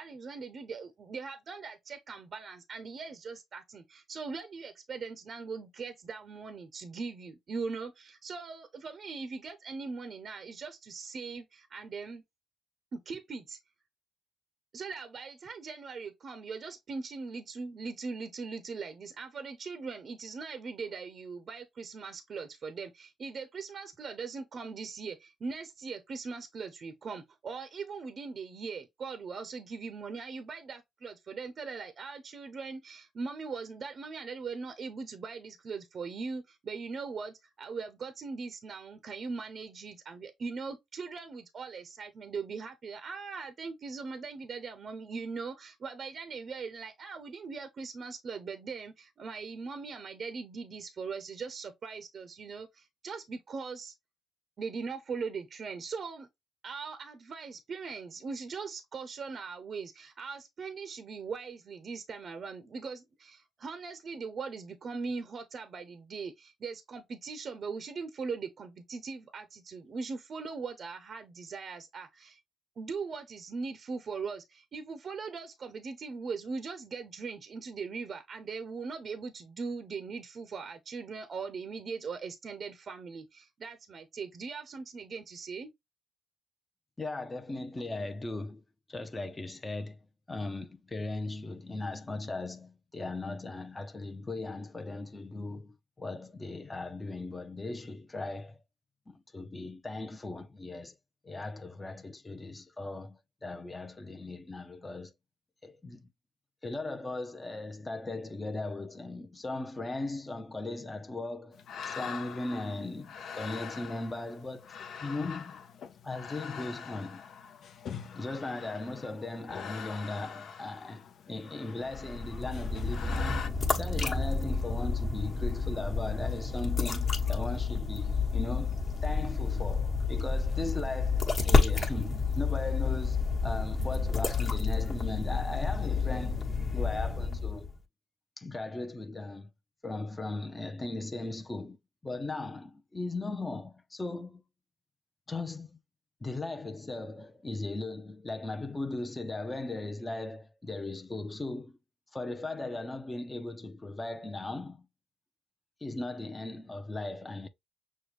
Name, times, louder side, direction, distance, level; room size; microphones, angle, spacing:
voice 1, 0.0-12.2 12.9-13.6 14.7-53.9 54.6-56.3 56.6-72.4 72.8-85.7, right 5 dB, 50° right, 0.6 m, -40 dB
voice 2, 87.0-88.6 88.9-90.0 90.3-98.6 99.1-101.0 101.2-105.1 105.6-106.1 106.6-114.7 115.0-115.6 116.0-117.2 118.1-128.8 129.0-136.4 136.7-137.7 138.4-139.5 139.8-141.8 142.0-144.4 145.3-145.8 146.2-151.8 152.1-154.9 155.8-157.5, left 2 dB, 20° left, 0.6 m, -38 dB
sound 1, 111.5-123.5, left 7 dB, 65° left, 0.6 m, -43 dB
sound 2, 121.9-137.8, left 4 dB, 40° left, 1.2 m, -30 dB
6.2 x 2.2 x 3.1 m
cardioid pair, 90°, 0 cm